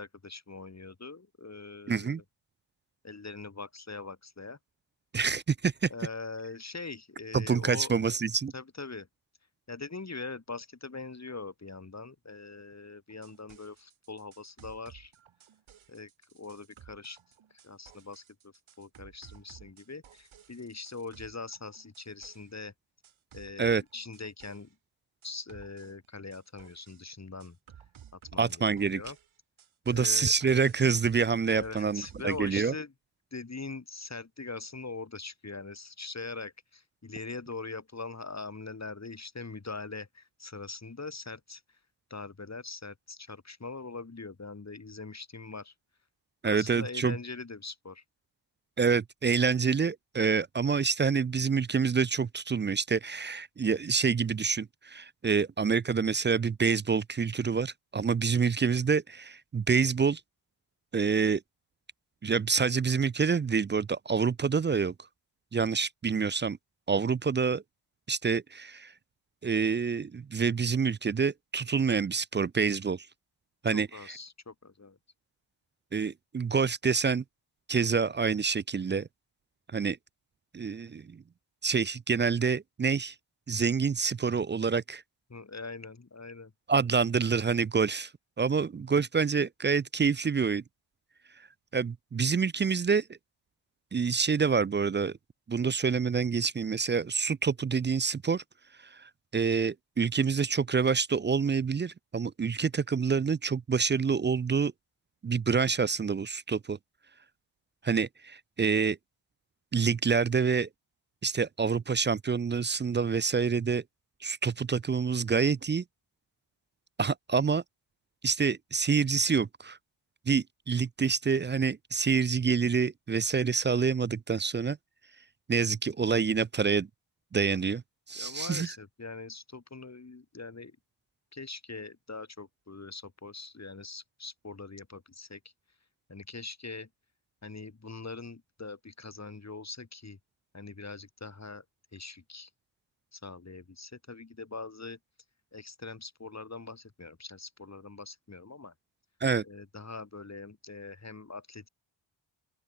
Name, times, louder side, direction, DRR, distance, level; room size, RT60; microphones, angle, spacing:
voice 1, 0.0-2.2 3.0-4.6 5.9-7.9 8.5-9.1 9.7-15.1 15.9-16.1 16.3-17.2 17.6-22.7 23.3-24.7 25.2-27.6 28.3-29.2 29.9-30.3 31.5-32.9 33.3-41.6 42.1-45.7 46.4-48.0 73.7-75.0 85.3-86.5 128.2-130.8 131.3-135.4 136.1-136.9 137.4-140.2 140.5-141.6 141.9-142.5 143.1-145.0 145.5-148.7 149.4-151.7, left 3 dB, 30° left, 5.6 m, -42 dB
voice 2, 1.9-2.2 5.1-5.9 7.3-8.5 23.6-23.8 28.4-29.0 29.9-32.7 46.4-47.2 48.8-60.2 60.9-61.4 62.2-64.9 65.5-66.6 66.9-67.6 68.1-68.9 69.4-73.1 73.6-73.9 75.9-77.2 77.7-79.1 79.7-80.0 80.5-81.2 81.6-83.1 83.5-85.0 86.7-88.1 88.4-90.6 91.7-93.0 93.9-95.1 95.5-98.4 99.0-104.7 105.2-106.8 107.8-109.0 109.7-110.7 111.2-113.8 114.2-115.8 117.0-117.6 118.2-119.8 120.3-124.8 125.5-126.9 127.3-127.8 128.1-128.8 149.2-149.4, right 5 dB, 25° right, 0.4 m, -27 dB
sound 1, 13.1-22.6 23.0-24.7 25.2-27.0 27.4-32.6, right 9 dB, 75° right, 2.9 m, -55 dB
open air
cardioid pair, 75°, 49 cm